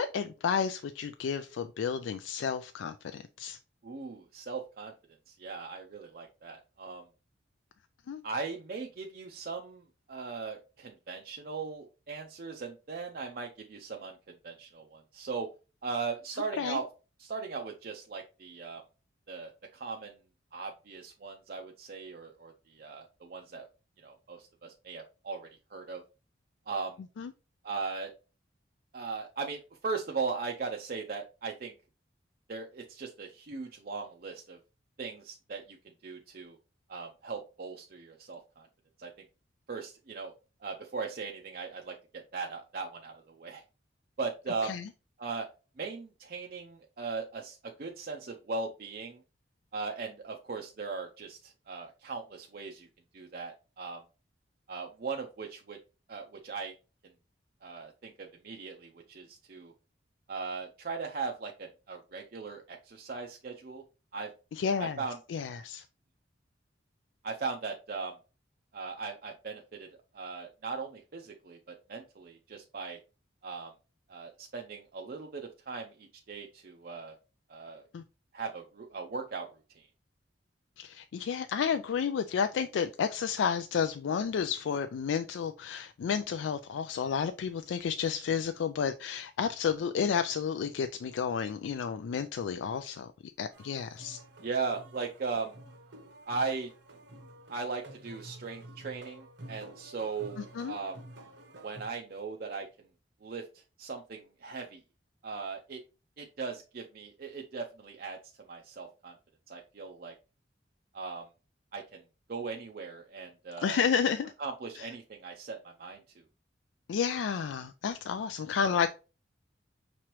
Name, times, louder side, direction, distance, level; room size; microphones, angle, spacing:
voice 1, 0.0-3.6 8.1-8.2 16.6-16.8 27.2-27.3 44.6-44.9 64.5-65.0 65.3-65.8 77.9-78.0 80.8-93.1 93.4-94.2 100.4-100.8 113.6-114.3 114.8-114.9 116.9-118.9, left 6 dB, 80° left, 0.3 m, -31 dB
voice 2, 3.8-4.9 5.3-7.0 8.2-15.5 15.8-16.9 17.2-18.8 19.3-20.2 20.5-23.7 24.0-26.0 26.7-27.0 27.6-28.1 28.9-31.7 32.5-34.6 35.0-35.8 36.0-36.6 36.9-38.7 39.0-39.2 39.7-40.3 40.6-43.6 44.2-44.8 45.2-45.5 45.8-49.2 49.7-52.9 53.1-54.0 54.7-55.8 56.1-56.7 57.6-59.7 60.3-61.5 61.9-63.8 64.1-64.3 64.8-65.2 67.2-68.2 68.7-69.9 70.1-73.0 73.4-73.7 74.1-77.1 77.5-77.9 78.3-79.5 79.8-79.9 94.4-95.5 96.3-96.7 97.5-101.0 101.6-102.9 103.2-104.8 105.2-105.8 106.2-109.1 109.5-110.1 110.9-111.3 111.7-112.0 112.3-113.8 114.4-116.0, right 4 dB, 50° right, 0.5 m, -38 dB
sound 1, 93.5-101.9, right 1 dB, 65° right, 0.9 m, -50 dB
5.8 x 3.0 x 3.0 m
head